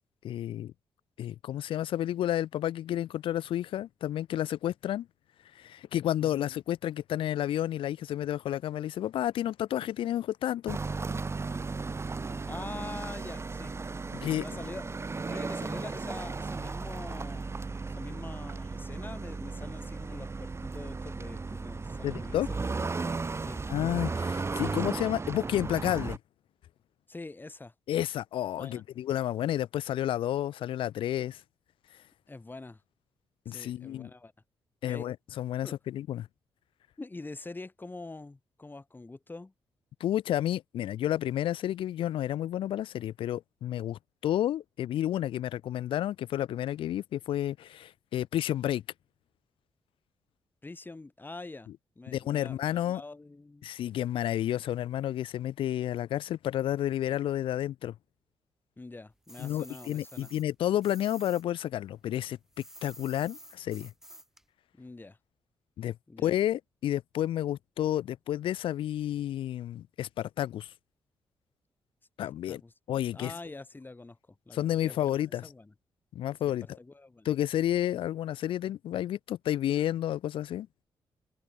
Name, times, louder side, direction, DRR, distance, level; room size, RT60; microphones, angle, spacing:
voice 1, 0.2-0.7 1.2-5.1 5.6-10.8 14.1-14.4 22.0-22.5 23.7-26.2 27.9-31.4 33.5-34.1 34.8-36.3 40.0-48.8 52.1-53.0 53.6-57.9 59.4-62.4 62.8-63.9 65.8-70.7 72.2-72.6 72.9-73.3 74.5-75.4 76.1-76.8 77.2-80.7, left 12 dB, 80° left, 0.5 m, -31 dB
sound 1, 10.7-26.2, right 4 dB, 30° right, 1.3 m, -35 dB
voice 2, 12.5-13.7 14.4-23.1 23.4-23.6 24.7-25.1 27.1-27.7 28.6-28.8 32.3-32.8 33.5-34.3 34.9-35.1 35.6-35.7 37.0-39.5 50.6-51.7 52.0-53.7 58.8-60.3 64.7-65.2 66.1-66.4 72.5-72.7 73.1-75.7 76.6-77.3, left 2 dB, 20° left, 2.6 m, -45 dB
sound 2, 59.3-61.4 61.7-64.4, equal, 5° right, 6.5 m, -50 dB
open air
cardioid pair, 75°, 9 cm